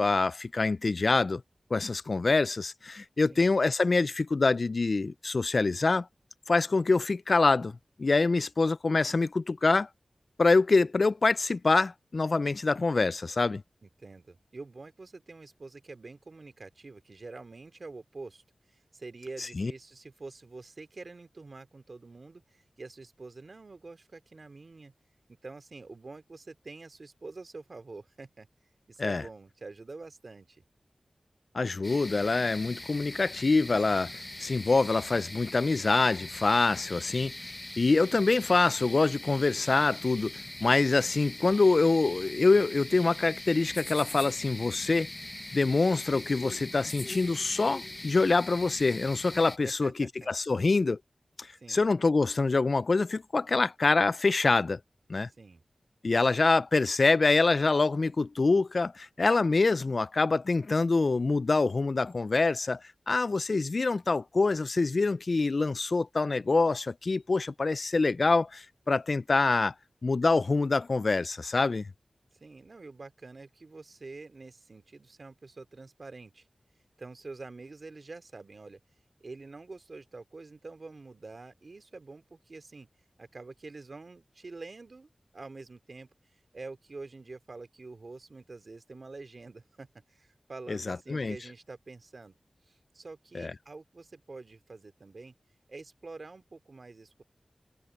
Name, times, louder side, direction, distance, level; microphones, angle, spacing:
voice 1, 0.0-1.4 1.7-6.1 6.5-9.9 10.4-13.6 19.6-19.7 29.0-29.2 31.5-34.1 34.4-37.3 37.8-45.1 45.5-51.0 51.4-54.8 55.1-55.3 56.0-62.8 63.1-69.7 70.0-71.8 90.7-91.4 93.3-93.5, left 3 dB, 60° left, 0.3 m, -25 dB
voice 2, 13.8-18.4 18.7-24.9 25.3-28.5 28.9-30.6 49.6-50.3 51.6-51.8 55.4-55.6 72.4-76.5 77.0-78.8 79.2-82.9 83.2-92.3 92.7-95.3 95.7-97.2, right 3 dB, 60° right, 3.3 m, -46 dB
sound 1, 31.8-49.6, left 1 dB, 25° left, 1.0 m, -42 dB
wide cardioid pair, 55°, 0 cm